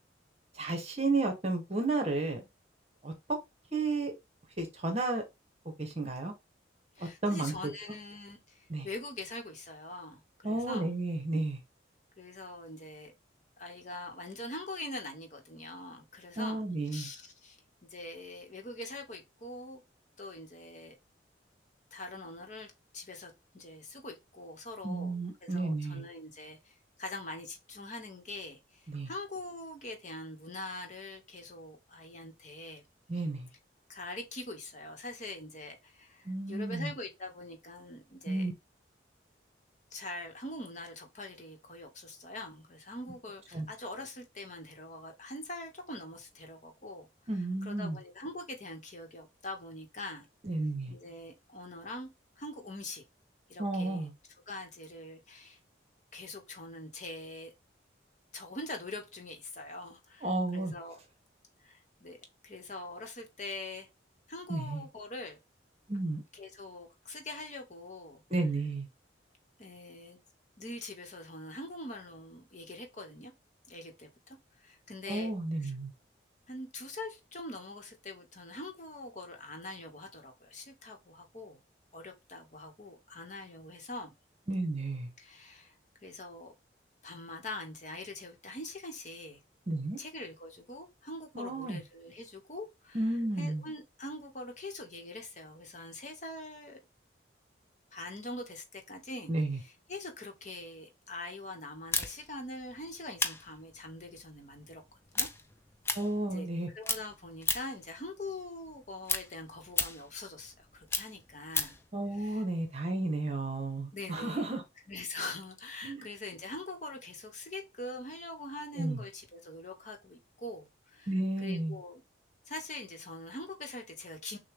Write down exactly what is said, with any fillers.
자신의 어떤 문화를 어떻게 혹시 전하고 계신가요? 어떤 사실 방식으로? 저는 네. 외국에 살고 있어요. 어 그래서 네. 네. 그래서 인제 아이가 완전 한국인은 아니거든요. 그래서 어 네. 인제 외국에 살고 있고 또 인제 다른 언어를 집에서 인제 쓰고 있고 서로. 음 그래서 네네. 저는 인제 가장 많이 집중하는 게 네. 한국에 대한 문화를 계속 아이한테 네네. 가르치고 있어요. 사실 인제 유럽에 음. 살고 있다 보니깐 음. 인제 잘 한국 문화를 접할 일이 거의 없었어요. 그래서 한국을 그쵸. 아주 어렸을 때만 데려가 한 살 쪼끔 넘었을 때 데려가고 그러다 음. 보니까 한국에 대한 기억이 없다 보니까 네네. 인제 언어랑 한국 음식 이렇게 어어. 두 가지를 계속 저는 제 저 혼자 노력 중에 있어요. 어. 그래서 네 그래서 어렸을 때 네. 한국어를 음. 계속 쓰게 하려고 네네. 예. 늘 집에서 저는 한국말로 얘기를 했거든요, 아기 때부터. 근데 어 네네. 한 두 살 좀 넘어갔을 때부터는 한국어를 안 하려고 하더라고요. 싫다고 하고 어렵다고 하고 안 하려고 해서 네네. 그래서 밤마다 인제 아이를 재울 때 한 시간씩 네. 책을 읽어 주고 한국어로 어. 노래를 해 주고 해 음. 한 한국어로 계속 얘기를 했어요. 그래서 한 세 살 반 정도 됐을 때까지 네. 계속 그렇게 아이와 나만의 시간을 한 시간 이상 밤에 잠들기 전에 만들었거든요. 어 이제 네. 그러다 보니까 인제 한국어에 대한 거부감이 없어졌어요, 그렇게 하니까. 어 네. 다행이네요. 네네. 그래서 그래서 인제 한국어를 계속 쓰게끔 하려고 하는 네. 걸 집에서 노력하고 있고 네. 그리고 사실 인제 저는 한국에 살 때 제가 기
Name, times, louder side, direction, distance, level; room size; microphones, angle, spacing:
voice 1, 0.5-2.4 3.0-3.1 3.7-4.1 4.6-5.2 5.8-6.3 7.0-7.6 8.7-8.9 10.4-11.6 16.4-17.1 24.8-26.1 28.9-29.1 33.1-33.5 36.2-36.9 38.3-38.5 43.5-43.7 47.3-48.0 50.4-50.9 53.6-54.1 60.2-60.7 64.5-64.8 65.9-66.2 68.3-68.9 75.1-75.9 84.5-85.1 89.7-90.0 91.3-91.8 92.9-93.6 99.3-99.6 105.9-106.7 111.9-114.6 115.8-116.0 118.8-119.0 121.1-121.8, right 2 dB, 35° right, 1.1 m, -32 dB
voice 2, 6.9-10.9 12.2-13.1 13.6-16.6 16.9-17.6 17.9-19.8 20.2-20.9 21.9-25.1 25.4-32.8 33.9-38.5 39.9-47.1 47.6-50.3 50.9-53.0 53.5-54.1 54.5-55.6 56.1-57.5 58.3-61.0 61.6-62.2 62.4-63.9 64.3-65.4 66.3-68.2 69.6-70.2 70.6-73.3 73.7-75.3 75.6-75.7 76.5-81.6 81.9-84.1 85.2-85.7 86.0-86.5 87.0-89.4 90.0-93.0 93.4-96.8 97.9-104.8 105.1-105.3 106.3-106.5 106.7-111.8 112.2-112.4 113.9-114.4 114.9-121.1 121.4-122.0 122.5-124.4, left 2 dB, 40° left, 1.0 m, -43 dB
sound 1, 101.9-106.6 106.8-107.9 108.2-111.8, left 4 dB, 15° left, 0.4 m, -34 dB
6.4 x 2.2 x 3.5 m
head